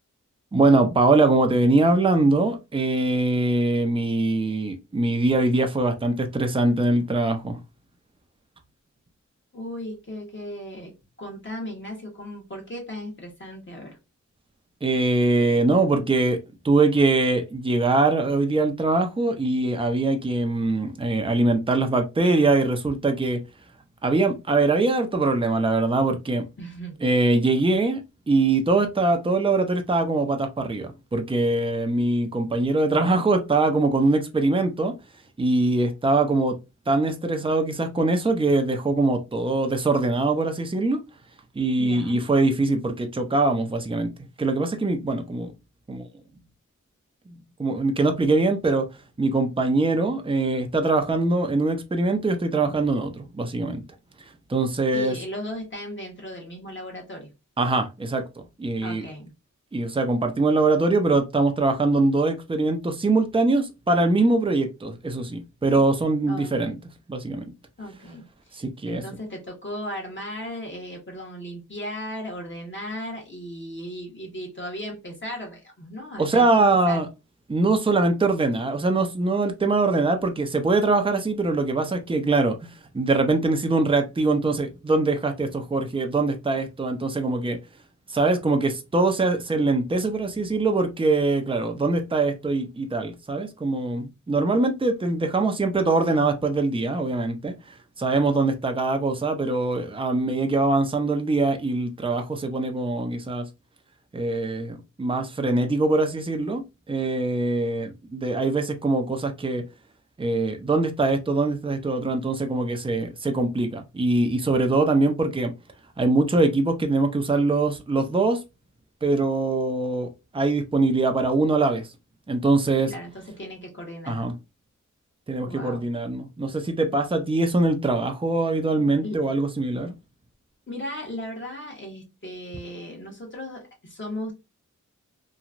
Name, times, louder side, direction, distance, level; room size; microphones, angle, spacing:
voice 1, 0.5-7.6 14.8-16.4 16.6-23.4 24.0-26.4 27.0-28.0 28.3-35.0 35.4-36.6 36.9-41.0 41.6-44.1 44.4-45.5 45.9-46.1 47.6-48.9 49.2-53.8 54.5-55.2 57.6-58.2 58.6-59.0 59.7-66.8 67.1-67.4 68.5-69.0 76.2-77.1 77.5-82.7 82.9-87.6 88.1-97.5 98.0-103.5 104.1-106.6 106.9-109.6 110.2-115.5 116.0-118.4 119.0-120.1 120.3-121.9 122.3-122.9 124.1-124.3 125.3-130.0, right 2 dB, 15° right, 0.5 m, -22 dB
voice 2, 9.5-14.0 26.6-27.0 41.8-42.3 54.9-57.3 58.8-59.3 66.3-66.8 67.8-68.5 68.9-77.0 122.9-124.2 125.4-125.9 128.7-129.2 130.7-134.3, equal, 40° left, 1.2 m, -36 dB
3.0 x 2.3 x 2.5 m
wide cardioid pair, 80°, 31 cm